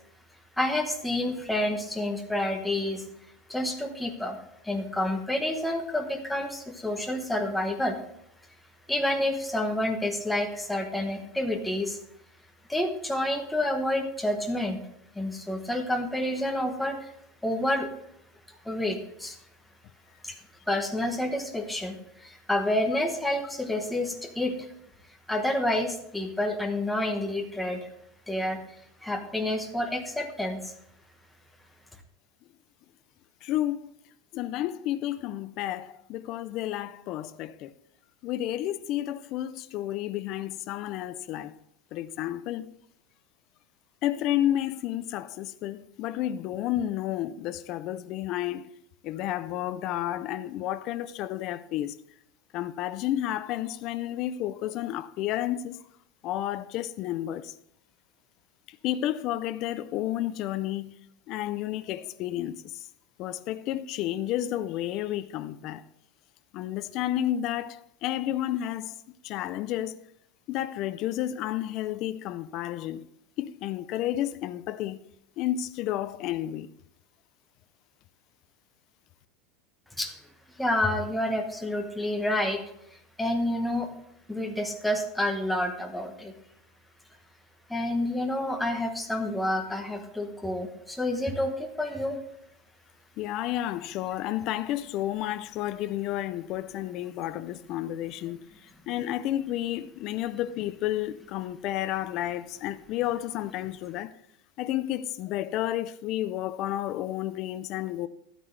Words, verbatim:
I have seen friends change priorities just to keep up, and comparison c- becomes social survival. Even if someone dislikes certain activities, they join to avoid judgment, and social comparison often overweights personal satisfaction. Awareness helps resist it. Otherwise, people unknowingly trade their happiness for acceptance. True, sometimes people compare because they lack perspective. We rarely see the full story behind someone else's life. For example, a friend may seem successful, but we don't know the struggles behind, if they have worked hard and what kind of struggle they have faced. Comparison happens when we focus on appearances or just numbers. People forget their own journey and unique experiences. Perspective changes the way we compare. Understanding that everyone has challenges that reduces unhealthy comparison. It encourages empathy instead of envy. Yeah, you are absolutely right. And you know, we discussed a lot about it. And you know, I have some work, I have to go. So, is it okay for you? Yeah, yeah, I'm sure. And thank you so much for giving your inputs and being part of this conversation. And I think we, many of the people compare our lives, and we also sometimes do that. I think it's better if we work on our own dreams and goals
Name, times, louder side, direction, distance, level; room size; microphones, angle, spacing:
voice 1, 0.6-3.0 3.5-4.4 4.6-8.0 8.9-12.0 12.7-14.8 15.1-17.1 17.4-17.9 18.6-19.4 20.2-20.4 20.7-24.7 25.3-27.9 28.3-28.6 29.0-30.7 80.0-80.1 80.6-82.6 83.2-83.9 84.3-86.3 87.7-92.2, left 1 dB, 5° left, 0.9 m, -29 dB
voice 2, 33.4-33.9 34.3-37.7 38.2-41.5 41.9-42.7 44.0-48.7 49.0-52.0 52.5-55.8 56.2-57.5 58.7-61.0 61.3-62.9 63.2-65.8 66.5-69.0 69.2-70.0 70.5-73.1 73.4-75.0 75.4-76.7 93.2-104.1 104.6-108.1, left 13 dB, 35° left, 0.4 m, -31 dB
12.0 x 8.9 x 3.2 m
supercardioid pair, 175°, 0 cm